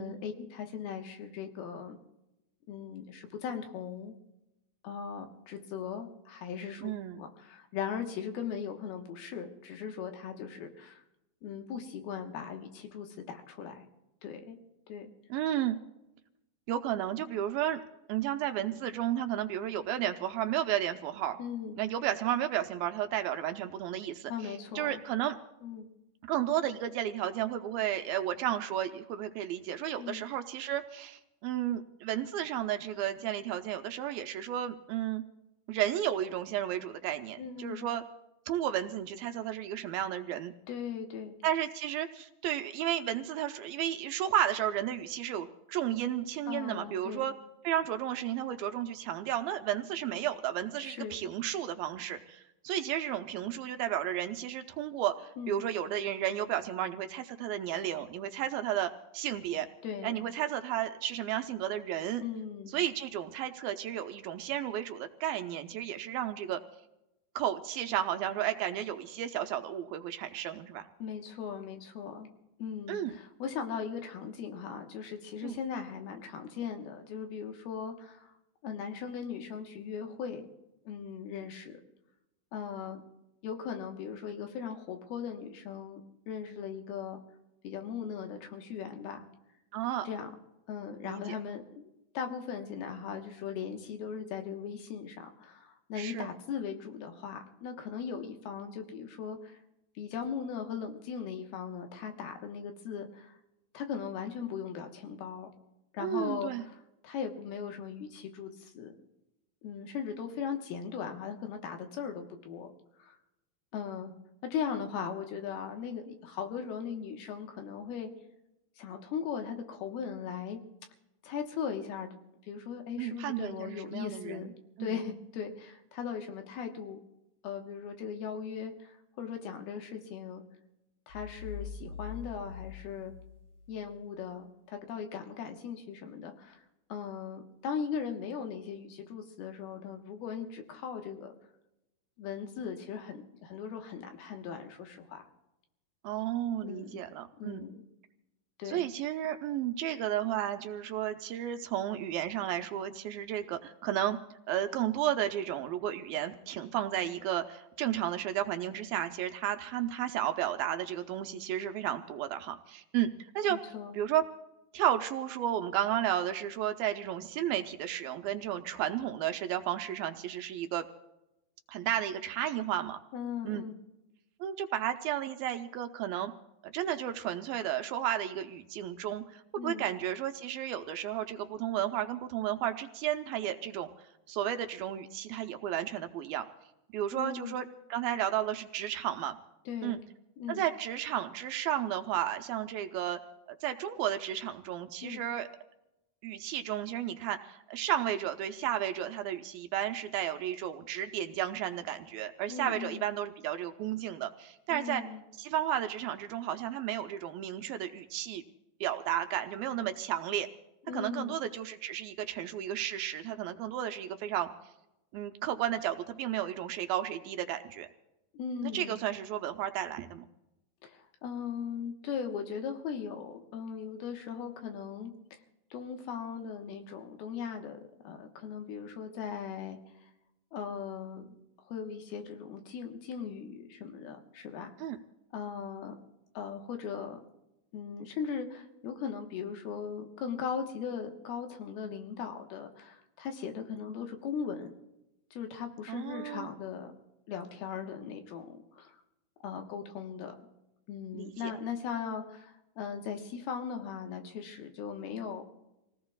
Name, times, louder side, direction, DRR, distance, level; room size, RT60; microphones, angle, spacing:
voice 1, 0.0-2.0 2.7-4.2 4.8-6.9 7.2-11.0 11.4-13.8 14.2-14.6 14.9-15.1 21.4-21.8 24.3-25.0 25.6-25.9 30.0-30.2 37.4-37.9 40.7-41.4 46.5-47.2 50.8-51.2 55.4-55.6 59.8-60.2 62.2-62.7 71.0-72.3 72.6-78.3 78.6-80.4 80.9-81.8 82.5-83.0 83.4-86.0 86.3-87.2 87.6-89.2 90.0-90.3 90.7-99.6 100.0-103.4 103.7-105.5 105.9-106.7 107.0-108.9 109.6-112.7 113.0-113.2 113.7-114.1 114.5-118.1 118.8-120.6 121.2-122.1 122.4-124.5 124.8-127.0 127.4-130.4 131.1-133.1 133.7-136.6 136.9-141.3 142.2-145.3 146.6-147.0 147.4-147.8 148.6-148.8 163.5-164.0 173.1-173.7 179.6-179.9 187.1-187.6 189.7-190.0 190.4-190.6 195.0-195.2 202.5-203.1 204.7-205.2 210.9-211.4 218.3-219.0 220.8-225.4 225.7-229.8 230.5-231.3 231.6-234.7 235.3-236.0 236.3-237.2 237.7-244.7 245.3-246.9 247.3-249.0 249.4-250.4 250.9-255.4, left 7 dB, 80° left, 4 dB, 3.2 m, -38 dB
voice 2, 6.8-7.2 15.3-15.8 16.7-17.8 18.1-21.4 21.8-25.4 26.3-35.2 35.7-38.0 38.5-40.5 41.4-47.3 47.6-59.7 60.0-62.2 62.7-66.6 67.4-70.9 72.9-73.1 75.4-75.6 89.7-90.1 91.0-91.4 96.0-96.3 106.0-106.6 123.0-124.5 124.8-125.0 146.0-147.6 148.7-154.2 154.5-163.1 163.4-163.6 163.9-164.2 164.7-170.9 171.7-173.0 173.4-173.7 174.4-176.3 176.6-183.9 184.3-186.5 186.9-187.6 187.9-189.4 189.8-190.0 190.5-193.2 193.6-195.5 196.2-205.0 205.4-208.4 208.8-210.5 210.9-214.5 215.1-217.9 218.7-220.2 234.8-235.0 245.9-246.5 251.1-251.5, right 11 dB, 80° right, 7 dB, 2.3 m, -33 dB
sound 1, 131.1-133.9, left 7 dB, 65° left, 4.8 m, -43 dB
27.5 x 18.0 x 2.3 m, 0.90 s
omnidirectional pair, 4.4 m